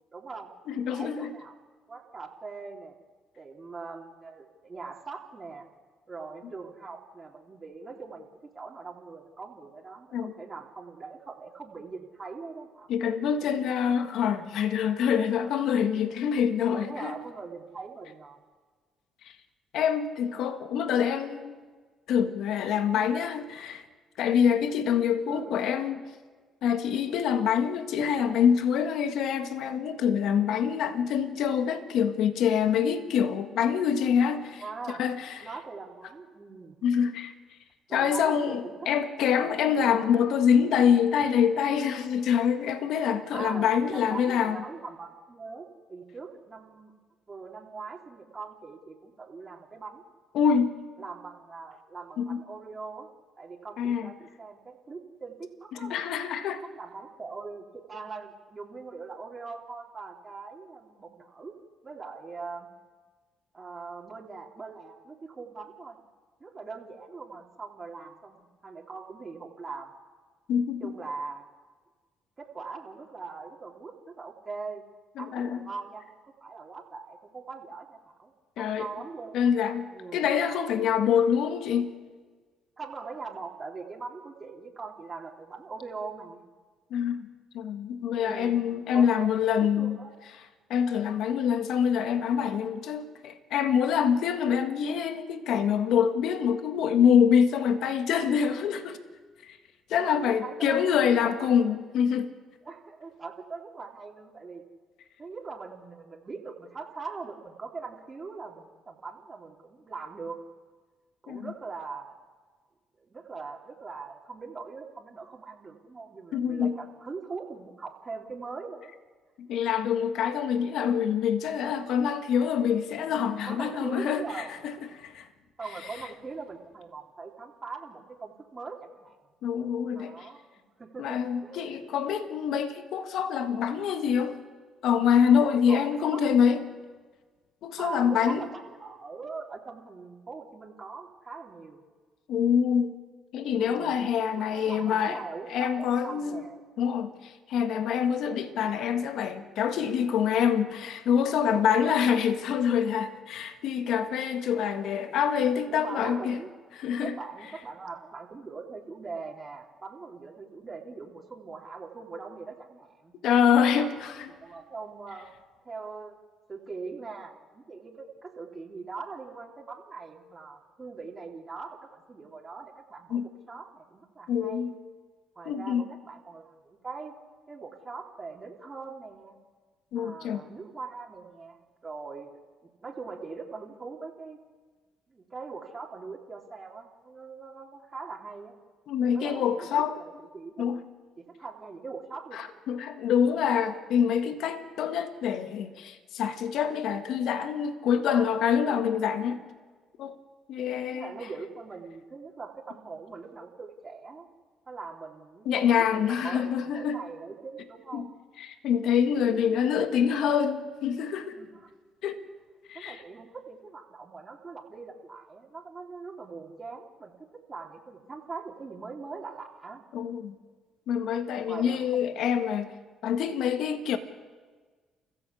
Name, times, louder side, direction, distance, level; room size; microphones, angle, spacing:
voice 1, 0.1-1.5 1.9-3.0 3.4-5.7 6.1-12.9 16.7-18.4 25.2-25.6 34.6-36.8 37.9-38.9 39.7-40.1 43.3-46.9 47.3-50.0 51.0-53.1 53.4-56.0 56.8-61.6 61.8-62.7 63.5-66.0 66.4-69.9 70.8-71.5 72.4-74.8 75.2-78.3 78.6-79.5 79.9-80.3 82.8-86.4 88.2-88.6 88.9-90.1 98.6-98.7 99.9-101.3 102.6-104.6 105.2-110.4 111.2-112.1 113.1-118.9 123.5-124.5 125.6-129.2 129.9-131.7 135.7-136.2 137.8-141.8 143.5-144.0 144.4-146.6 151.3-151.7 152.3-152.5 154.7-154.8 155.7-156.5 157.0-163.1 163.6-163.9 164.3-165.3 165.7-166.2 166.5-174.8 175.4-177.2 177.5-179.3 180.0-184.4 185.1-188.6 189.1-190.6 191.2-192.6 197.9-198.4 198.7-198.8 200.9-204.3 204.7-208.1 209.2-210.6 211.4-211.7 212.7-217.1 217.5-219.8 221.5-222.1, right 4 dB, 35° right, 3.6 m, -41 dB
voice 2, 0.7-1.3 10.1-10.3 12.9-17.1 19.7-21.6 22.1-23.8 24.2-26.0 26.6-34.6 34.9-35.5 36.8-37.3 37.9-44.6 50.3-50.8 52.2-52.4 53.8-54.1 55.7-56.6 70.5-70.9 75.2-75.7 78.6-78.9 79.3-81.9 86.9-87.3 87.5-90.0 90.7-99.0 99.4-99.6 99.9-102.4 111.3-111.5 116.3-116.8 119.4-124.2 124.6-125.3 125.8-125.9 129.4-130.1 131.0-134.4 134.8-136.6 137.6-138.5 142.3-143.0 143.3-145.2 145.5-146.4 146.8-156.4 156.7-157.1 163.2-164.3 173.1-173.3 174.3-174.7 175.4-175.8 179.9-180.4 188.9-190.0 190.6-190.8 192.3-199.5 200.0-200.1 200.5-201.1 205.4-207.0 207.9-208.1 208.4-211.4 212.0-212.2 212.7-213.0 219.9-220.3 220.9-222.7 223.0-224.0, left 8 dB, 70° left, 1.7 m, -26 dB
30.0 x 14.5 x 8.4 m
hypercardioid pair, 55°, 0 cm